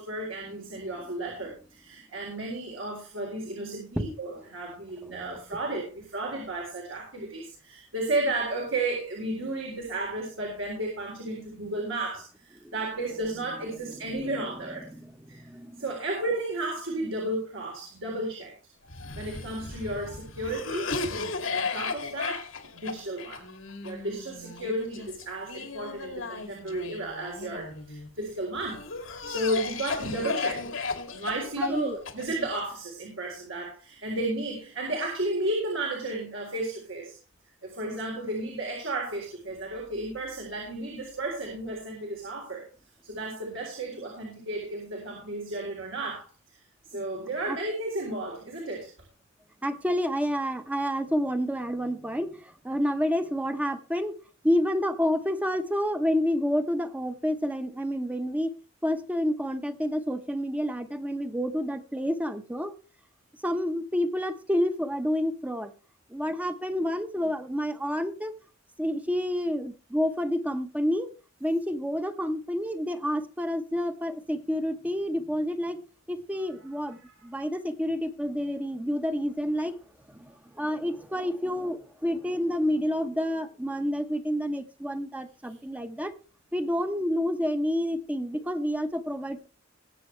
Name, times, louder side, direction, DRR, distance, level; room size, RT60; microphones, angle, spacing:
voice 1, 0.0-14.9 15.3-15.5 15.8-18.6 19.2-20.9 21.4-22.5 22.7-23.4 23.8-30.7 31.1-37.2 37.6-42.7 43.0-48.9 76.9-77.2, right 2 dB, 70° right, -1 dB, 3.8 m, -33 dB
voice 2, 14.9-15.8 31.6-32.0 46.9-47.0 47.5-47.6 49.6-54.2 54.4-58.5 58.8-62.7 63.4-65.7 66.1-68.3 68.8-71.1 71.4-75.8 76.1-77.0 77.2-79.8 80.1-86.1 86.5-89.5, equal, 5° right, 7 dB, 1.0 m, -29 dB
Cough, 18.9-28.1 28.7-32.6, left 4 dB, 90° left, 2.4 m, -35 dB
20.0 x 7.9 x 3.3 m, 0.34 s
head